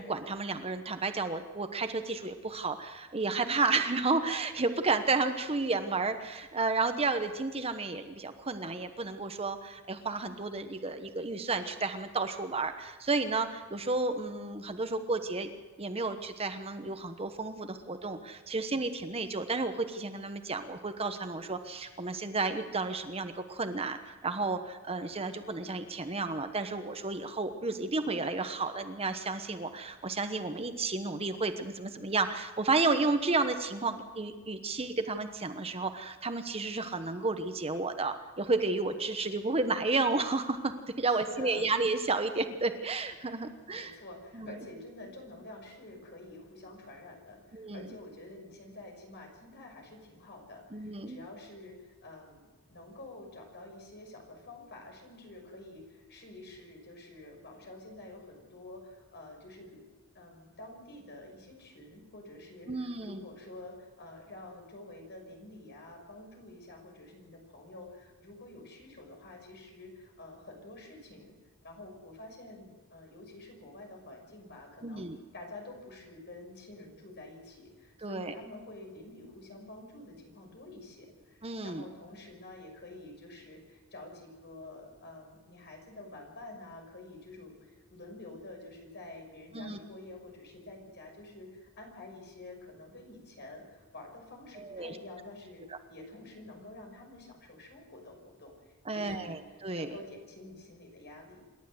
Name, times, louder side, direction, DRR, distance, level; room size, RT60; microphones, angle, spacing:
voice 1, 0.0-15.5 15.8-43.9 44.3-44.6 47.5-47.9 50.7-51.2 62.7-63.2 74.8-75.2 78.0-78.3 81.4-81.8 89.5-89.8 94.6-94.9 98.9-99.9, right 3 dB, 30° right, 8 dB, 1.1 m, -32 dB
voice 2, 41.0-41.7 43.3-59.8 60.1-71.3 71.6-75.1 75.3-101.4, left 2 dB, 50° left, 2 dB, 6.1 m, -49 dB
27.0 x 12.0 x 7.9 m, 1.4 s
head